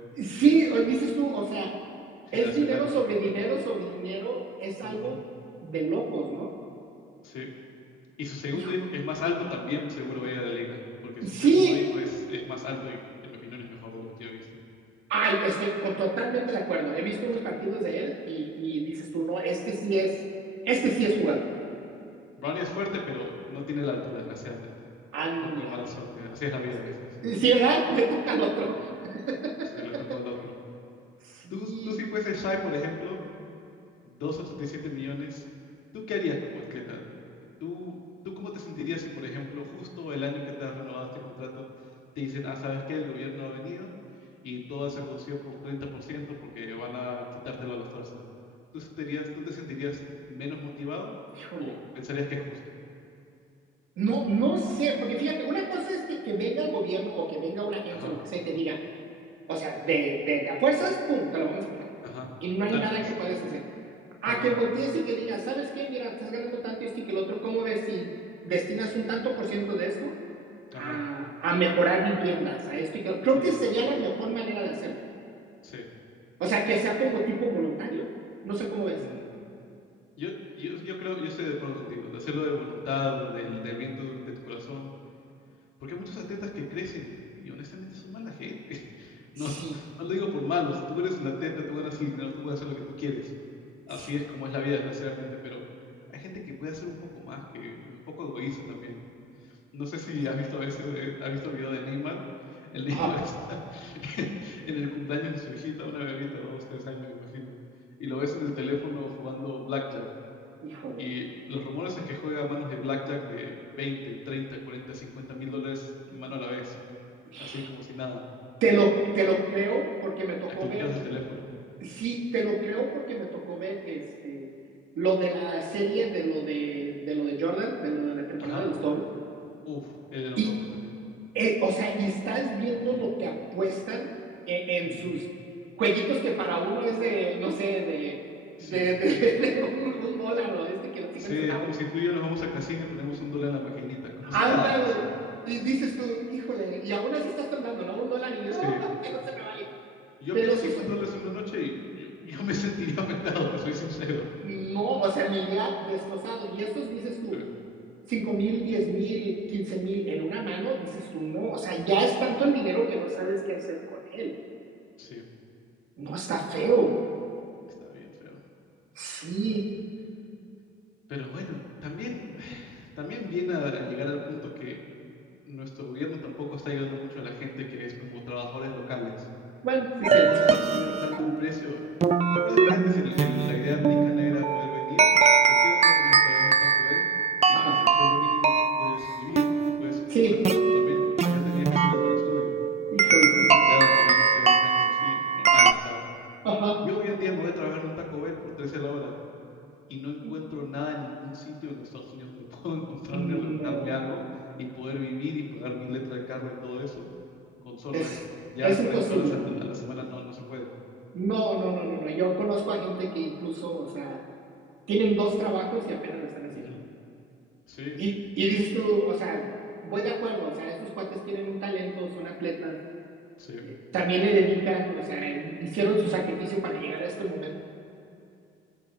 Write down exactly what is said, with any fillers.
Sí, o dices tú, o sea, Sí, es así dinero mero. sobre dinero sobre dinero, es algo de locos, ¿no? Sí. Y su segundo hijo, que es más alto, también seguro va a ir a la liga, porque su segundo hijo Sí. es es más alto y, en mi opinión, es mejor de lo que yo he visto. Ay, estoy co totalmente de acuerdo. He visto unos partidos de él y y dices tú: "No, este sí es este sí es jugador". Bronny es fuerte, pero no tiene la altura, desgraciadamente. Un poco de mala Ándale. suerte, así es la vida a veces. Sí, ¿verdad? Le toca al otro. Sí, le tocó al otro. Tú tú si Sí. fueses Shai, por ejemplo, dos ochenta y siete millones, ¿tú qué harías como atleta? ¿Tú tú cómo te sentirías si, por ejemplo, justo el año que te has renovado este contrato, te dicen: "Ah, ¿sabes qué? El gobierno ha venido y todo se ha reducido por treinta por ciento porque van a quitártelo a la fuerza"? ¿Tú sentirías tú te sentirías menos motivado Híjole. o pensarías que es justo? No, no sé, porque fíjate, una cosa es que que venga el gobierno o que venga una agencia o Ajá. lo que sea y te diga, o sea, de de a fuerzas, pum, te lo vamos a quitar, Ajá. y no hay Claro. nada que puedas hacer. A que Ajá. voltees y que digas: "¿Sabes qué? Mira, estás ganando tanto esto y que el otro, ¿cómo ves si destinas un tanto por ciento de esto Ajá. a a mejorar viviendas, a esto y que lo". Creo que sería la mejor manera de hacerlo. Sí. O sea, que sea como tipo voluntario, no sé cómo ves. Mm. Yo yo yo creo yo estoy de acuerdo contigo, de hacerlo de voluntad, del del bien tu de tu corazón, porque hay muchos atletas que crecen y honestamente son mala gente. No Sí. no lo digo por malos, tú eres un atleta, tú ganas el dinero, tú puedes hacer lo que tú quieres. Así es como es la vida, desgraciadamente, pero hay gente que puede hacer un poco más, que un poco egoísta también. No sé si has visto a veces, eh, has visto el video de Neymar, el niño Ajá. está en el cumpleaños de su hijita, una bebita de dos, tres años, me imagino, y lo ves en el teléfono jugando blackjack. Híjole. Y los rumores es que juega manos de blackjack de veinte, treinta, cuarenta, cincuenta mil dólares en mano a la vez, así como si nada. Te lo te lo creo porque me tocó Escondidos del ver teléfono. sí, te lo creo porque me tocó ver, este, lo de la serie de lo de de lo de Jordan, de lo de la temporada de Ajá. los Toros. Uf, eran unos locos Y, también. eh, o sea, y estás viendo lo que apuestan en en sus jueguitos que para uno es de, no sé, de de Sí. de de un un dólar o este que lo tienen Sí, es como centavos. si tú y yo nos vamos al casino y ponemos un dólar en la maquinita, como si nada. Ándale, y dices tú: "Híjole", y aún así estás contando, ¿no? Un dólar y dices: Sí. "No, que no se me vaya". Yo Pero pierdo sí cincuenta son dólares en una noche y yo yo me sentiría afectado, te soy sincero. No, o sea, me iría destrozado. Y estos dices tú, Sí. cinco mil, diez mil, quince mil en una mano, dices tú: "No", o sea, ya es tanto el dinero que no sabes qué hacer con él. Sí. No, está feo. Está bien feo. Sí. Pero bueno, también también viene a llegar al punto que nuestro gobierno tampoco está ayudando mucho a la gente que es como trabajadores locales. Bueno, sí, Porque cierto. están subiendo tanto el precio. ¿Te acuerdas que antes el el la idea americana era poder venir? Cualquiera puede venir a trabajar un trabajo de él y con el Ajá. sueldo mínimo puedes vivir, puedes comprar tu Sí. departamento, ya tenías que pagar tu estudio. Híjole. Los empleados que vienen hace veinte años así, normal estaba. Yo Ajá. hoy en día me voy a trabajar en un Taco Bell por trece la hora y no encuentro nada en ningún sitio en Estados Unidos donde puedo encontrarme, rentarme algo y poder vivir y pagar mi letra de carro y todo eso con solo eso. Es Ya es cuarenta dólares a imposible. la a la semana no no se puede. No, no, no, no, no. Yo conozco a gente que incluso, o sea, tienen dos trabajos y apenas lo están haciendo. Ujú. Sí. Y y dices tú, o sea, voy de acuerdo, o sea, estos cuates tienen un talento, son atletas, Sí. eh, también le dedican, o sea, hicieron su sacrificio para llegar a este momento.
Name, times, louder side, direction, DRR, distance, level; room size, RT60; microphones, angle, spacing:
voice 1, 0.2-1.7 2.3-5.2 5.6-6.5 8.5-8.7 11.2-11.8 15.1-20.1 20.6-21.5 25.1-25.8 27.2-29.7 31.2-32.0 51.4-51.8 54.0-58.8 59.5-61.7 62.4-63.6 64.2-68.1 68.4-70.1 70.7-75.0 76.4-78.1 78.4-79.0 89.4-89.7 94.0-94.1 102.9-103.1 110.6-111.0 117.3-117.7 118.6-120.9 121.8-124.4 125.0-129.0 130.4-130.5 131.3-134.1 134.5-135.3 135.8-138.2 138.6-141.7 144.2-145.0 145.5-149.6 150.3-150.6 154.4-157.4 158.1-164.3 166.0-166.9 169.0-169.6 179.6-180.3 187.5-187.8 190.1-190.4 191.9-192.0 192.9-193.6 196.4-196.8 200.2-200.3 203.1-204.3 207.9-208.2 208.6-209.4 211.1-214.2 214.9-216.7 218.0-219.5 219.8-222.8 223.6-227.5, right 3 dB, 80° right, -1 dB, 2.0 m, -28 dB
voice 2, 2.3-2.8 4.8-5.2 7.2-7.5 8.2-14.5 22.4-24.7 25.5-27.0 28.6-28.7 29.7-30.5 31.5-33.2 34.0-35.4 35.9-37.0 37.6-38.0 38.2-41.7 42.2-43.9 44.4-48.1 48.7-50.0 50.3-51.1 51.6-52.6 57.9-58.2 62.0-62.3 62.7-63.1 64.3-64.5 70.7-71.0 73.4-73.5 75.6-75.8 79.0-79.3 80.2-84.9 85.8-93.3 93.9-95.6 96.1-96.3 96.6-99.0 99.4-102.2 102.5-103.2 103.7-107.5 108.0-110.1 111.0-116.7 117.4-118.2 120.6-121.4 128.4-128.6 129.6-130.5 132.9-133.0 134.8-135.2 138.6-138.9 141.2-144.7 148.6-148.8 150.2-154.2 157.3-157.5 165.0-165.2 167.8-168.4 171.1-174.8 175.5-179.3 180.1-181.8 182.3-185.1 185.5-187.0 187.5-189.5 189.8-190.0 190.7-192.5 193.3-196.0 196.8-199.1 199.9-204.2 204.6-207.1 207.6-208.1 208.5-210.7 216.5-216.8 217.7-218.0 223.4-223.6, left 4 dB, 85° left, -2 dB, 2.5 m, -34 dB
sound 1, 180.0-195.7, right 6 dB, 35° right, 0.5 m, -22 dB
23.5 x 15.0 x 2.5 m, 2.5 s
cardioid pair, 90°, 20 cm